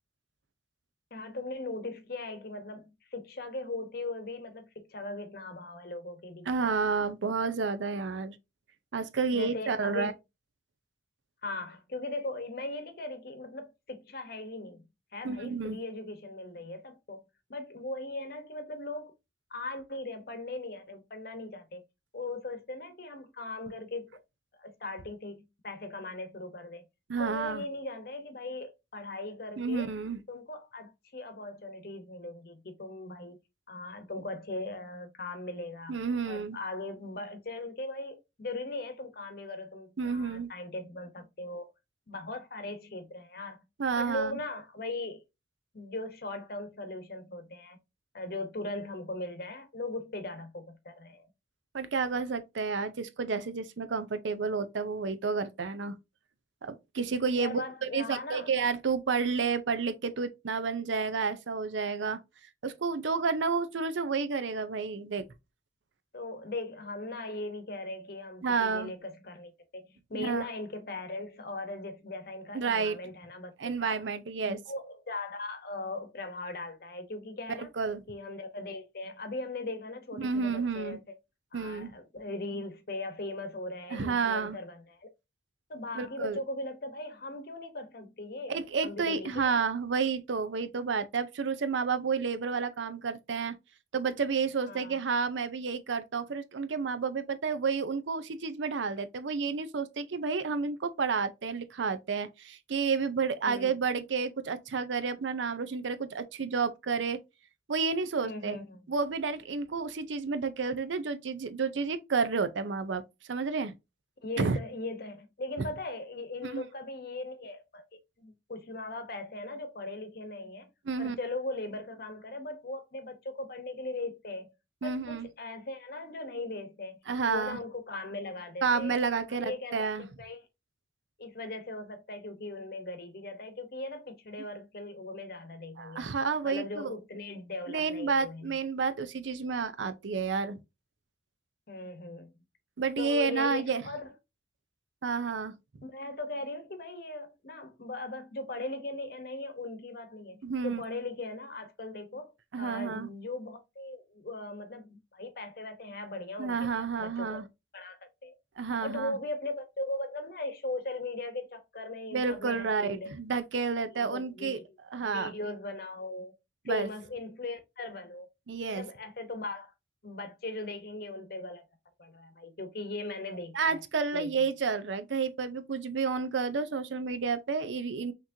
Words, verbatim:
क्या तुमने नोटिस किया है कि मतलब शिक्षा के होते हुए भी मतलब शिक्षा का कितना अभाव है लोगों के बीच में। हाँ, बहुत ज्यादा यार। आजकल यही जैसे चल अभी, रहा है। हाँ क्योंकि देखो मैं ये नहीं कह रही कि मतलब शिक्षा है ही नहीं, है भाई, हम्म। फ्री एजुकेशन मिल रही है सबको। बट वही है ना कि मतलब लोग आ नहीं रहे, पढ़ने नहीं आ रहे, पढ़ना नहीं चाहते। वो सोचते ना कि हम काम करके स्टार्टिंग से ही पैसे कमाने शुरू कर दें। तो वो हाँ। ये नहीं जानते हैं कि भाई पढ़ाई करके हम्म। तुमको अच्छी अपॉर्चुनिटीज मिलेंगी, कि तुम भाई आ, तुमको अच्छे आ, काम मिलेगा। और हम्म। आगे बढ़ चल के भाई जरूरी नहीं है तुम काम ही करो, तुम हम्म। साइंटिस्ट बन सकते हो। बहुत सारे क्षेत्र हैं यार। हाँ, बट लोग हाँ। ना वही जो शॉर्ट टर्म सॉल्यूशंस होते हैं, अ, जो तुरंत हमको मिल जाए, लोग उस पे ज्यादा फोकस कर रहे हैं। बट क्या कर सकते हैं यार, जिसको जैसे जिसमें कंफर्टेबल होता है वो वही तो करता है ना। अब किसी को ये यार बोल बात तो नहीं यहाँ ना, सकते कि यार तू पढ़ ले, पढ़ लिख के तू इतना बन जाएगा, ऐसा हो जाएगा। उसको जो करना है वो शुरू से वही करेगा भाई, देख। तो देख हम ना ये नहीं कह रहे कि हम किसी के हाँ, लिए कुछ कर नहीं सकते। मेन ना हाँ। इनके पेरेंट्स और जिस जैसा इनका राइट। इन्वायरमेंट है ना बच्चों का, एनवायरमेंट, यस। वो ज्यादा अ, प्रभाव डालता है। क्योंकि क्या है ना बिल्कुल। कि हम जैसे देखते हैं, अभी हमने देखा ना छोटे हम्म, छोटे हम्म, बच्चे हम्म, जैसे हम्म। रील्स पे या फेमस हो रहे हैं, हाँ, इन्फ्लुएंसर बन रहे हैं ना, तो बाकी बिल्कुल। बच्चों को भी लगता है भाई हम क्यों नहीं कर सकते ये, एक हम एक भी तो तो बिल्कुल कर हाँ, सकते वही तो वही तो बात है। अब शुरू से माँ बाप वही लेबर वाला काम करते हैं, तो बच्चा भी यही हैं। सोचता है कि हाँ हाँ मैं भी यही करता हूँ। फिर उसके, उनके माँ बाप भी पता है वही उनको उसी चीज में ढाल देते हैं। वो ये नहीं सोचते कि भाई हम इनको पढ़ाते हैं लिखाते हैं कि ये भी बड़े आगे हम्म बढ़ के कुछ अच्छा करे, अपना नाम रोशन करे, कुछ अच्छी जॉब करे। वो ये नहीं हम्म सोचते। हम्म हम्म। वो भी डायरेक्ट इनको उसी चीज में धकेल देते हैं जो चीज जो चीज ये कर रहे होते हैं माँ बाप, समझ रहे हैं। ये तो ये तो है, लेकिन पता है ये- इन हम्म, लोग का भी ये नहीं है। कुछ माँ बाप ऐसे है ना जो पढ़े लिखे नहीं है, पर हम्म, चलो वो लेबर का काम करे, बट वो अपने बच्चों को पढ़ने के लिए भेजते हैं। बट हम्म, कुछ हम्म। ऐसे हैं ना जो नहीं भेजते हैं, वो ना हाँ, उनको काम में लगा देते काम में हैं। लगा के हम ये रखते कह सकते हैं हैं। भाई इस वजह से हो सकता है क्योंकि उनमें गरीबी ज्यादा है, क्योंकि ये ना पिछड़े वर्ग के लोगों में ज्यादा देखा गया है। हाँ, वही मतलब जो तो। उतने डेवलप मेन नहीं बात हुए हैं। मेन बात उसी चीज में आ, आती है यार। हम्म हम्म। बट तो ये है ना, यही, ये। और हाँ, हाँ। मैं तो कह रही हूँ कि भाई ये ना ब- बस जो पढ़े लिखे नहीं, नहीं है उनकी बात नहीं है। जो हम्म। पढ़े लिखे है ना आजकल देखो, अ, हाँ, हाँ, जो बहुत ही अ, मतलब भाई पैसे वैसे हैं बढ़िया हाँ, उनके हाँ, पास, हाँ, बच्चों को हाँ, पढ़ा सकते हैं। हाँ, बट वो हाँ। भी अपने बच्चों को मतलब ना सोशल मीडिया के चक्कर में इन सब में बिल्कुल ढकेल राइट, देते धकेल देते हैं हैं उनकी। कि हाँ, वीडियोस बनाओ, फेमस बस। इन्फ्लुएंसर बनो। मतलब यस। ऐसे तो बात, बच्चे जो देखेंगे उन पे गलत असर पड़ रहा है भाई, क्योंकि ये मैंने देखा है आजकल ना लोगों यही को। चल रहा है, कहीं पर भी कुछ भी ऑन कर दो सोशल मीडिया पे।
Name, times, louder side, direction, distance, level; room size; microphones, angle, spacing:
voice 1, 1.1-6.7 9.3-10.1 11.4-17.2 17.5-19.1 19.5-21.8 22.1-24.1 24.5-26.8 27.2-29.9 30.3-33.4 33.7-36.0 36.3-41.7 42.1-43.6 44.0-45.2 45.7-47.8 48.1-51.3 57.4-58.5 66.1-74.0 74.4-77.7 78.1-81.1 81.5-85.1 85.7-89.5 94.7-95.0 103.4-103.8 108.2-108.8 114.2-120.7 121.0-124.5 124.8-129.0 129.3-129.9 130.2-130.4 131.2-136.1 136.4-138.6 141.7-142.3 143.0-144.1 145.8-152.3 152.6-157.4 157.7-158.3 158.8-163.1 163.9-164.6 165.1-166.3 166.7-168.3 168.7-169.7 170.0-171.7 172.0-173.8 174.1-174.5, left 2 dB, 55° left, 0.9 m, -39 dB
voice 2, 6.5-8.4 8.9-10.1 15.2-15.8 27.1-27.6 29.6-30.2 35.9-36.6 40.0-40.5 43.8-44.4 51.7-56.0 56.6-62.2 62.6-65.3 68.4-68.9 70.1-70.4 72.5-73.0 73.6-74.6 77.6-78.0 80.2-81.0 81.5-81.9 83.9-84.6 85.9-86.4 88.5-93.6 93.9-107.2 107.7-108.6 108.9-113.0 113.3-113.7 114.4-114.6 116.4-116.6 120.9-121.2 124.8-125.3 127.1-127.6 128.6-130.1 135.8-136.9 137.7-140.6 142.8-143.8 145.0-145.5 150.4-150.8 152.5-153.1 156.4-157.5 158.6-159.2 162.1-164.6 164.9-165.3 166.7-166.9 168.5-168.8 173.5-178.1, right 5 dB, 85° right, 0.6 m, -30 dB
5.9 x 3.0 x 2.6 m
head